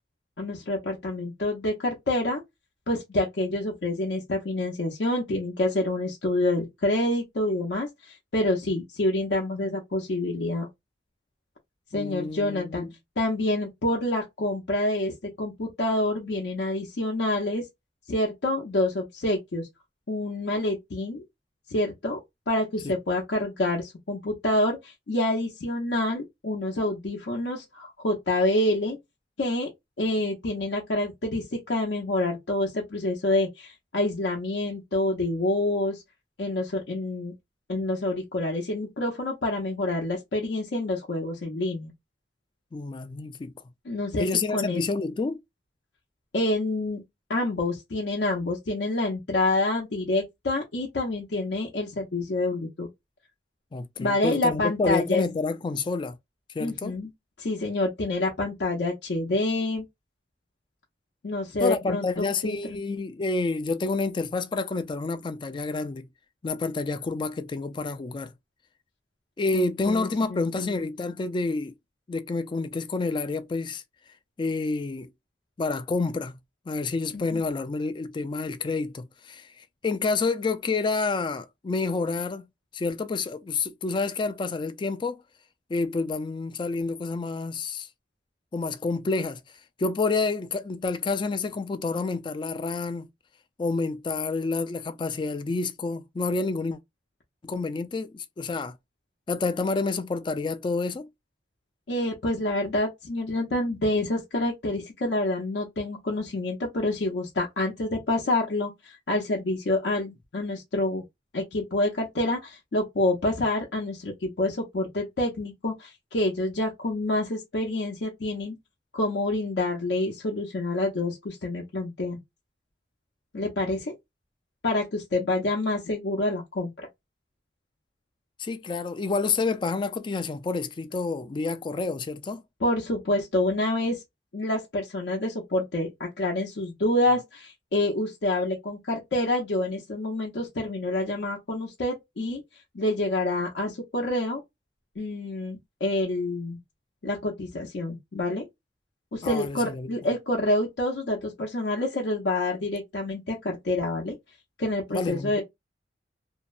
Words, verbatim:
a nuestro departamento de cartera, pues ya que ellos ofrecen esta financiación, tienen que hacer un estudio del crédito y demás, pero sí, sí brindamos esa posibilidad. Señor Jonathan, Mm, también por la compra de este computador vienen adicionales, ¿cierto? Dos obsequios, un maletín, ¿cierto? Para que sí. usted pueda cargar su computador y adicional unos audífonos J B L que eh, tienen la característica de mejorar todo este proceso de aislamiento, de voz en los, en, en los auriculares y el micrófono para mejorar la experiencia en los juegos en línea. Magnífico. No sé ¿Ellos si tienen con servicio esto, Bluetooth? en ambos, tienen ambos, tienen la entrada directa y también tiene el servicio de Bluetooth. Ok, ¿Vale? pues La con eso podría pantalla es, conectar a consola, ¿cierto? ujú, sí señor, tiene la pantalla H D, no sé No, de la pantalla pronto qué otra. sí, eh, yo tengo una interfaz para conectar a una pantalla grande, una pantalla curva que tengo para jugar. Eh, Ok, tengo una última señor pregunta, Jonathan. señorita, antes de, de que me comuniques con el área, pues, eh, para compra, a ver si ellos pueden Ujú. evaluarme el, el tema del crédito. En caso yo quiera mejorar, ¿cierto? Pues, pues, tú sabes que al pasar el tiempo, eh, pues van saliendo cosas más o más complejas. Yo podría, en, ca- en tal caso, en este computador aumentar la RAM, aumentar la, la capacidad del disco, no habría ningún in- inconveniente. O sea, la tarjeta madre me soportaría todo eso. Eh, pues la verdad, señor Jonathan, de esas características, la verdad no tengo conocimiento, pero si gusta, antes de pasarlo al servicio, al, a nuestro equipo de cartera, lo puedo pasar a nuestro equipo de soporte técnico, que ellos ya con más experiencia tienen cómo brindarle solución a las dudas que usted me plantea. ¿Le parece? Para que usted vaya más seguro a la compra. Sí, claro. Igual usted me paga una cotización por escrito vía correo, ¿cierto? Por supuesto, una vez las personas de soporte aclaren sus dudas, eh, usted hable con cartera, yo en estos momentos termino la llamada con usted y le llegará a su correo mm, el, la cotización, ¿vale? Ah, Usted el, vale, cor- señorita. el correo y todos sus datos personales se los va a dar directamente a cartera, ¿vale? Que en el Vale, proceso de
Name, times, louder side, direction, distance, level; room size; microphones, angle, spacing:
voice 1, 0.4-2.4 2.9-10.7 11.9-12.9 13.2-17.7 18.1-19.7 20.1-21.2 21.7-22.2 22.5-29.0 29.4-29.7 30.0-36.0 36.4-37.3 37.7-41.9 43.9-44.8 46.3-47.0 47.3-52.9 54.0-55.2 56.6-57.1 57.4-59.9 61.2-62.6 69.5-70.8 77.1-77.4 101.9-111.0 111.3-118.6 118.9-122.2 123.3-123.9 124.6-126.7 132.6-134.0 134.3-142.4 142.7-144.4 145.0-146.6 147.0-148.5 149.1-154.2 154.6-155.4, left 2 dB, 65° left, 0.6 m, -27 dB
voice 2, 11.9-12.9 22.8-22.9 42.7-43.5 44.2-45.4 53.7-56.2 56.5-57.0 61.6-66.1 66.4-68.3 69.4-71.8 72.1-73.8 74.4-75.1 75.6-76.3 76.7-82.5 82.7-85.2 85.7-87.9 88.5-89.4 89.8-93.1 93.6-96.8 97.4-98.8 99.3-101.1 128.4-132.4 149.2-149.9 154.9-155.4, left 3 dB, 25° left, 0.3 m, -29 dB
2.7 x 2.0 x 2.3 m
head